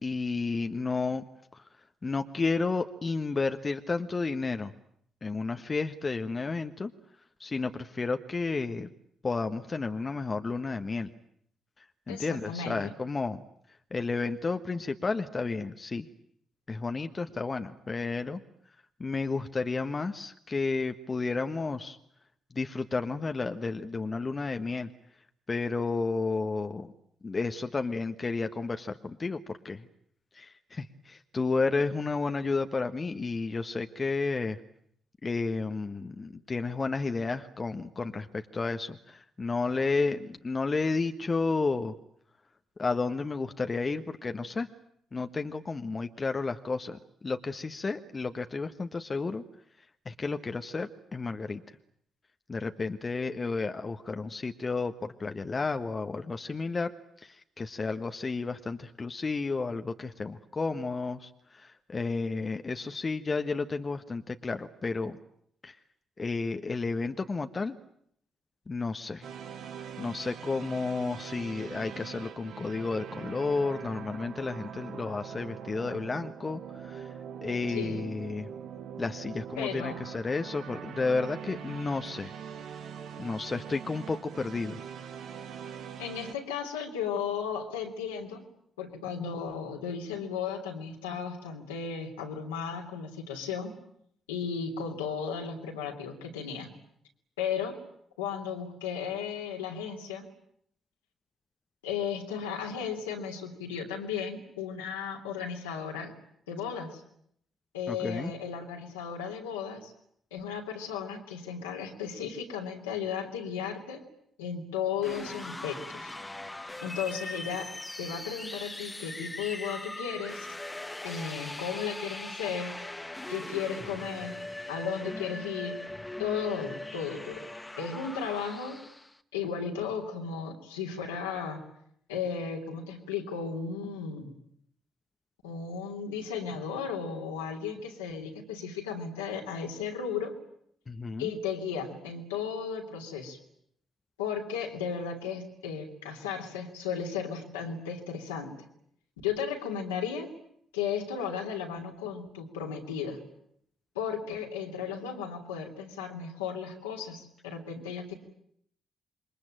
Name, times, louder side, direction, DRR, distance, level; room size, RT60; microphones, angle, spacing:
voice 1, 0.0-1.2 1.5-1.6 2.0-4.7 5.2-6.9 7.4-8.9 9.2-11.1 11.8-13.4 13.9-16.1 16.7-18.4 19.0-22.0 22.5-24.9 25.5-26.9 27.2-29.9 30.3-34.6 35.2-41.9 42.8-44.7 45.1-49.4 50.0-51.6 52.5-56.9 57.2-65.2 65.6-65.7 66.2-67.8 68.7-69.3 70.0-77.1 77.4-78.5 79.0-82.3 83.2-84.8 107.9-108.3 140.9-141.3, left 4 dB, 35° left, 7 dB, 1.4 m, -32 dB
voice 2, 12.1-12.9 77.7-78.1 79.6-80.0 81.5-81.6 86.0-88.4 88.8-93.8 94.3-96.7 97.4-97.8 98.2-100.3 101.8-106.1 106.5-107.0 107.7-109.9 110.3-114.0 114.4-116.1 116.8-120.5 121.0-122.8 123.3-125.9 126.2-127.5 127.8-128.8 129.3-131.6 132.1-134.3 135.4-140.3 141.2-143.4 144.2-148.5 149.2-150.3 150.7-153.2 153.9-158.1, left 7 dB, 85° left, 1 dB, 3.1 m, -35 dB
sound 1, 69.2-86.3, right 8 dB, 65° right, 1.7 m, -42 dB
sound 2, 115.0-129.2, left 2 dB, 15° left, 1.6 m, -40 dB
27.5 x 22.5 x 9.0 m, 0.70 s
figure-of-eight pair, 40°, 0 cm